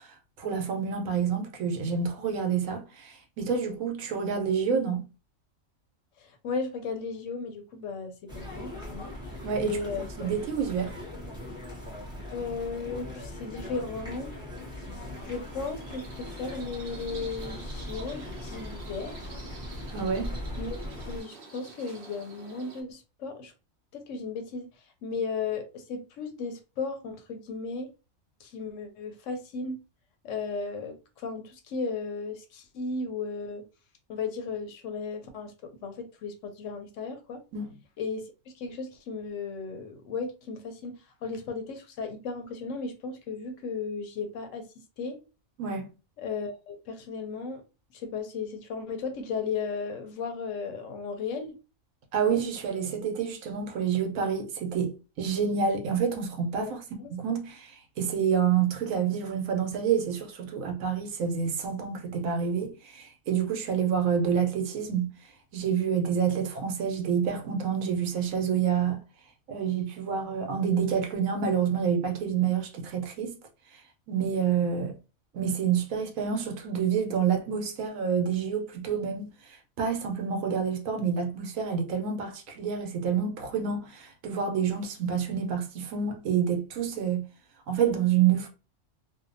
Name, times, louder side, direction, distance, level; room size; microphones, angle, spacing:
voice 1, 0.4-5.0 9.4-9.8 10.2-10.9 19.9-20.4 37.5-37.8 45.6-45.9 52.1-56.8 57.1-57.7 58.0-65.1 65.5-69.0 69.5-73.4 74.1-74.9 75.3-79.3 79.8-87.2 87.7-88.5, right 7 dB, 75° right, 1.0 m, -28 dB
voice 2, 6.2-9.1 9.6-10.3 12.3-14.4 14.9-19.4 20.6-20.8 21.1-23.5 23.9-24.7 25.0-27.9 28.4-29.8 30.2-33.6 34.1-37.4 38.0-44.7 45.0-45.2 46.2-47.6 47.9-51.6 56.6-56.7 57.0-57.1, left 4 dB, 70° left, 0.9 m, -35 dB
piccadilly approach, 8.3-21.2, left 1 dB, 5° right, 0.5 m, -40 dB
sound 1, 15.1-22.8, right 4 dB, 50° right, 0.7 m, -49 dB
2.6 x 2.1 x 2.5 m
omnidirectional pair, 1.4 m